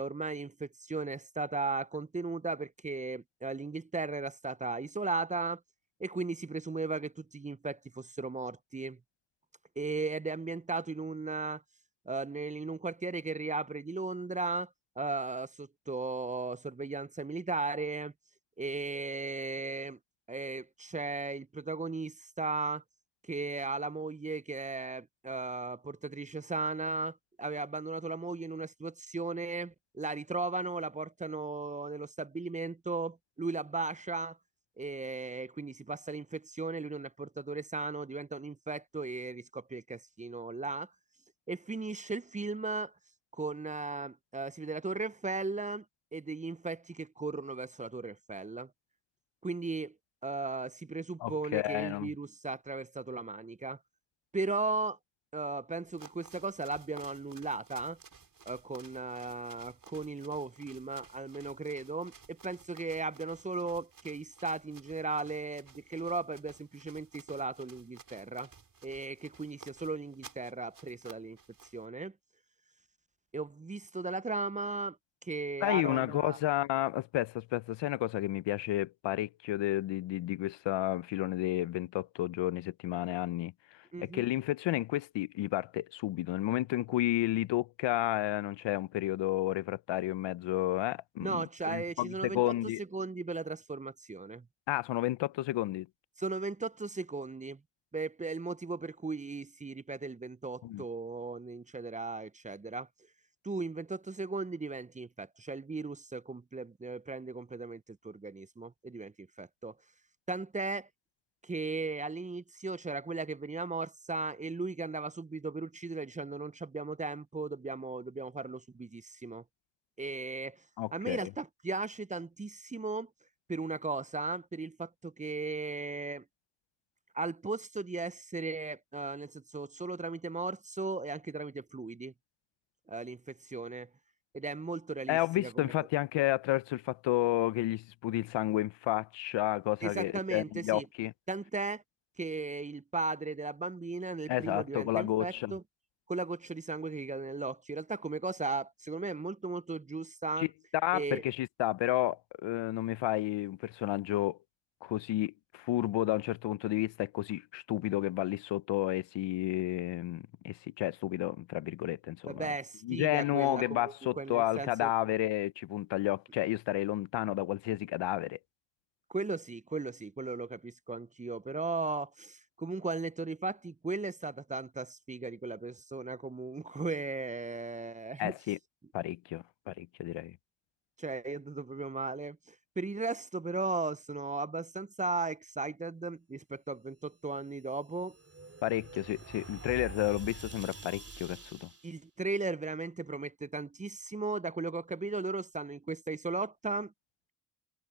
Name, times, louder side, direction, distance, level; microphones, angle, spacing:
voice 1, 0.0-5.6 6.0-9.0 9.8-11.6 12.1-14.7 15.0-18.1 18.6-20.0 20.3-22.8 23.3-34.4 34.8-40.9 41.5-42.9 43.4-45.8 46.1-48.7 49.4-49.9 50.2-53.8 54.3-55.0 55.3-58.0 58.5-68.5 68.8-71.4 71.7-72.1 73.3-75.0 75.3-76.4 83.9-84.3 91.2-94.4 96.2-97.6 97.9-102.9 103.4-109.7 110.3-110.9 111.4-119.4 120.0-120.6 120.9-123.1 123.5-126.2 127.1-132.1 132.9-133.9 134.3-135.7 139.8-140.9 141.3-141.8 142.2-145.6 146.1-150.5 150.9-151.2 162.3-164.9 169.1-178.3 181.0-182.4 182.8-188.2 191.8-196.9, right 3 dB, 20° right, 0.6 m, -36 dB
voice 2, 51.2-52.1 75.6-83.5 84.0-92.8 94.7-95.9 100.6-100.8 120.8-121.3 135.1-141.1 144.3-145.5 150.4-150.5 150.8-154.4 154.8-162.5 162.8-168.4 178.2-178.6 178.9-180.4 188.6-191.7, left 15 dB, 85° left, 0.7 m, -31 dB
sound 1, 55.8-71.8, right 6 dB, 50° right, 5.9 m, -56 dB
sound 2, 187.4-191.9, right 4 dB, 35° right, 3.1 m, -47 dB
cardioid pair, 70°, 42 cm